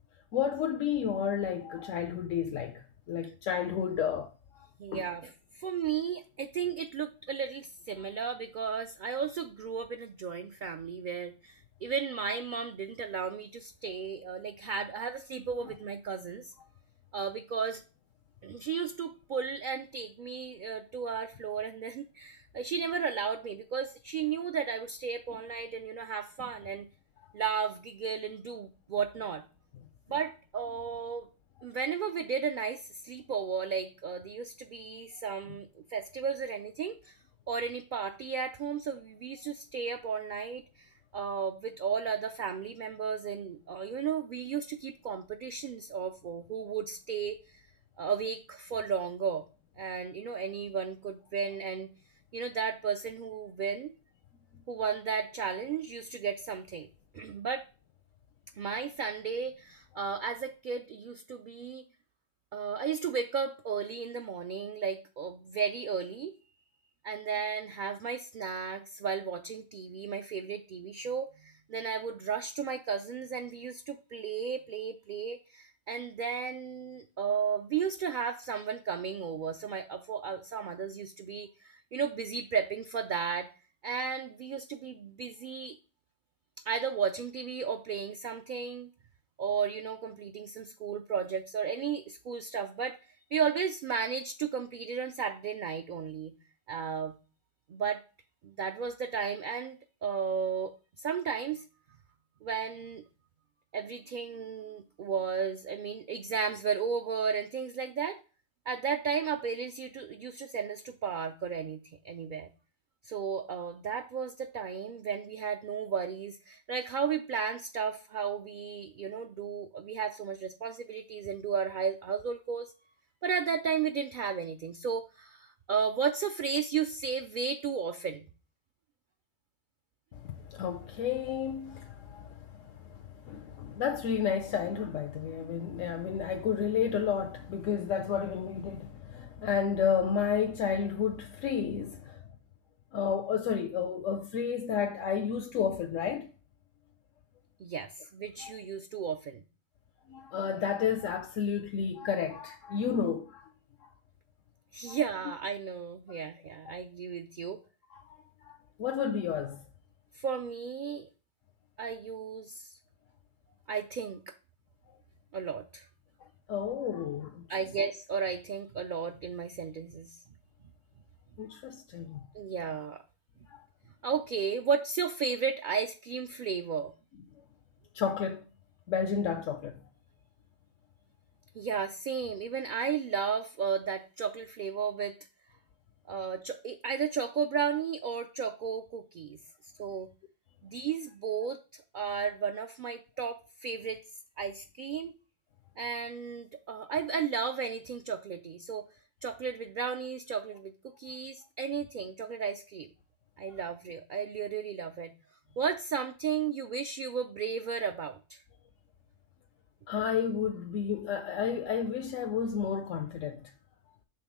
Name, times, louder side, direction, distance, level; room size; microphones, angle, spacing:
voice 1, 0.3-4.3 4.9-5.1 130.1-142.2 142.9-146.3 148.4-148.5 150.1-153.5 154.9-155.0 157.9-158.0 158.4-159.6 166.5-167.4 171.4-172.2 173.5-173.6 177.9-178.4 178.9-179.8 203.5-203.6 209.9-213.5, left 7 dB, 80° left, 1.0 m, -31 dB
voice 2, 4.8-16.5 17.1-17.8 18.4-26.9 27.3-29.5 30.1-31.3 31.6-37.1 37.5-47.6 48.0-49.5 49.8-51.9 52.3-53.9 54.7-56.9 57.1-57.7 58.6-61.9 62.5-66.3 67.0-83.5 83.8-85.8 86.6-88.9 89.4-93.0 93.3-96.3 96.7-97.2 97.7-98.0 98.4-101.6 102.4-103.0 103.7-108.2 108.7-112.5 113.0-122.7 123.2-128.3 147.6-149.4 154.7-157.6 160.1-161.1 161.8-162.8 163.7-164.3 165.3-165.9 167.5-170.2 172.3-173.0 174.0-176.9 181.5-185.2 186.1-189.4 189.8-190.1 190.6-194.0 194.4-195.1 195.8-198.9 199.2-202.9 203.4-205.1 205.6-208.4, right 6 dB, 65° right, 0.5 m, -34 dB
6.0 x 3.6 x 5.9 m
omnidirectional pair, 1.3 m